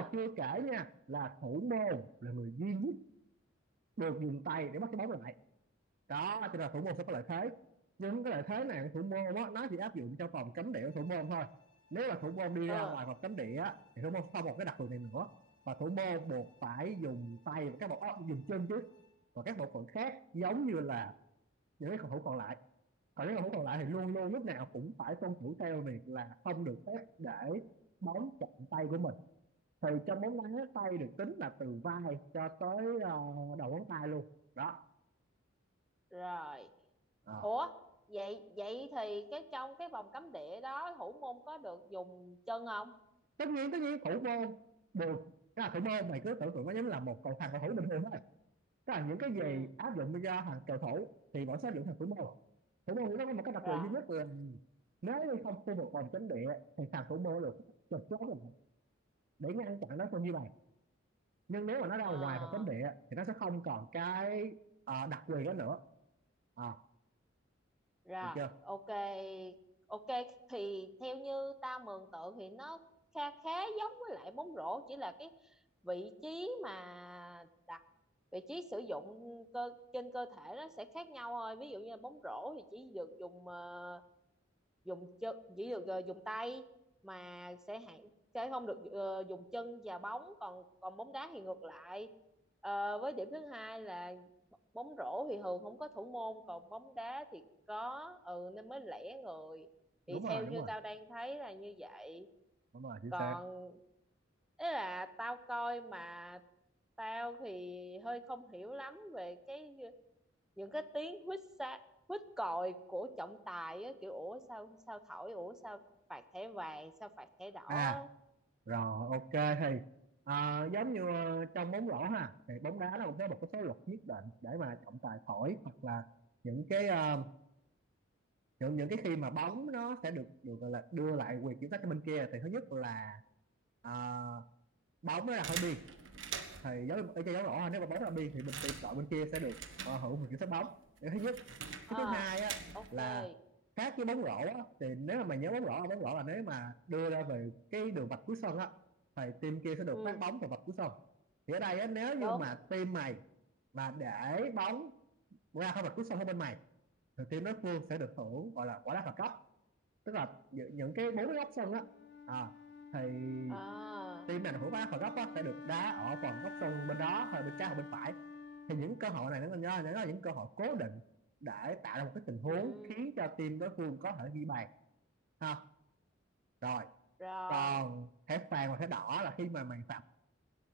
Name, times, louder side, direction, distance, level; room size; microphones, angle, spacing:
voice 1, 0.0-3.0 4.0-5.3 6.1-7.6 8.0-11.5 11.9-15.3 15.7-18.9 19.4-21.1 21.8-22.6 23.2-27.7 28.0-29.2 29.8-34.3 34.6-34.8 37.3-37.5 43.4-44.6 44.9-48.2 48.9-52.3 52.9-54.6 55.0-57.6 57.9-58.5 59.4-60.5 61.5-64.6 64.9-65.8 66.6-66.8 68.2-68.5 100.1-100.7 102.7-103.4 117.7-118.0 118.7-119.9 120.3-126.1 126.4-127.3 128.6-133.2 133.8-134.5 135.0-135.9 136.6-139.6 139.8-141.4 141.9-142.6 142.9-143.3 143.8-148.7 149.2-151.0 151.5-153.2 153.7-154.9 155.5-156.6 157.2-159.4 160.1-161.9 162.3-162.5 162.9-163.6 164.3-168.2 168.7-171.0 171.4-174.7 175.4-175.7 176.6-176.9 177.5-180.0, right 5 dB, 45° right, 0.4 m, -38 dB
Bowed string instrument, 10.9-19.2, left 5 dB, 80° left, 5.7 m, -69 dB
voice 2, 12.7-13.0 36.1-36.7 37.4-37.8 38.1-42.9 49.4-49.7 53.6-53.9 62.1-62.7 68.1-69.6 69.9-72.8 73.1-75.3 75.8-77.8 78.3-84.0 84.8-86.6 87.0-92.1 92.6-94.3 94.7-97.4 97.7-99.7 100.1-102.3 103.1-103.8 104.6-106.4 107.0-109.9 110.6-111.8 112.1-115.8 116.1-118.1 141.9-142.2 142.7-143.4 149.9-150.2 152.2-152.5 163.5-164.3 172.4-173.0 177.2-177.8, equal, 5° right, 0.8 m, -43 dB
sound 1, 135.4-136.8 137.4-137.5 137.7-140.4 140.6-143.0, right 7 dB, 75° right, 1.5 m, -45 dB
Wind instrument woodwind instrument, 161.7-169.8, left 4 dB, 60° left, 1.0 m, -48 dB
17.5 x 12.5 x 4.7 m
head